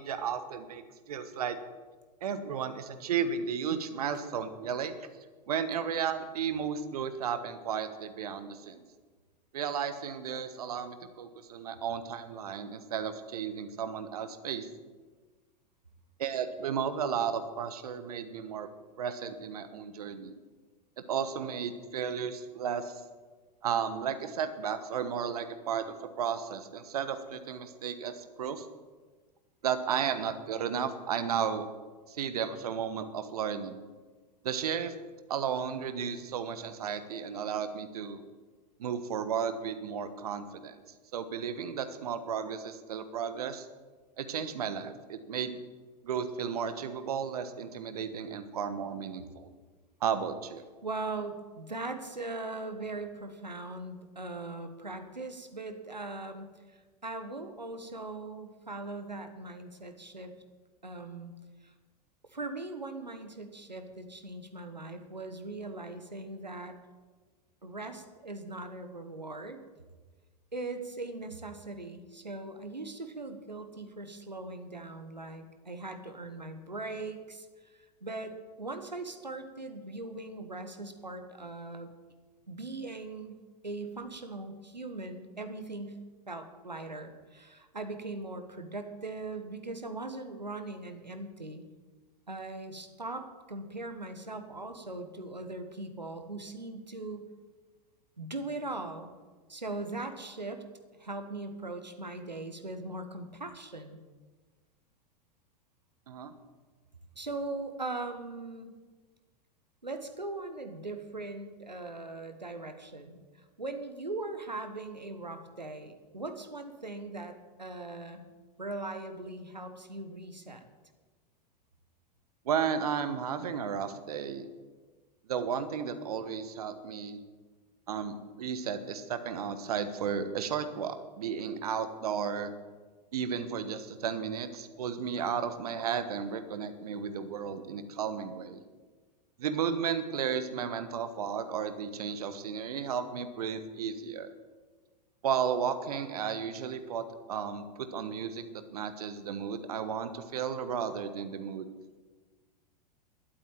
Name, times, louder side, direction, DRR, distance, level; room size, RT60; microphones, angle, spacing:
voice 1, 0.0-1.6 2.2-4.9 5.5-8.8 9.5-14.7 16.2-18.7 19.0-20.3 21.0-23.0 23.6-28.7 29.6-31.7 32.1-33.8 34.4-34.9 35.3-38.2 38.8-40.8 41.1-43.7 44.2-45.6 46.0-49.5 50.0-50.6 106.1-106.3 122.4-124.5 125.3-127.2 127.9-132.5 133.1-138.6 139.4-144.3 145.2-151.7, right 7 dB, 65° right, 11 dB, 1.3 m, -34 dB
voice 2, 50.8-60.3 60.8-61.3 61.6-61.7 62.3-66.8 67.6-69.6 70.5-81.9 82.5-83.4 83.6-86.0 86.3-91.7 92.3-97.3 98.2-99.1 99.5-100.6 101.0-104.0 107.1-108.7 109.8-118.2 118.6-120.6, right 2 dB, 90° right, 7 dB, 1.4 m, -40 dB
12.0 x 8.6 x 9.1 m, 1.3 s
figure-of-eight pair, 95°, 21 cm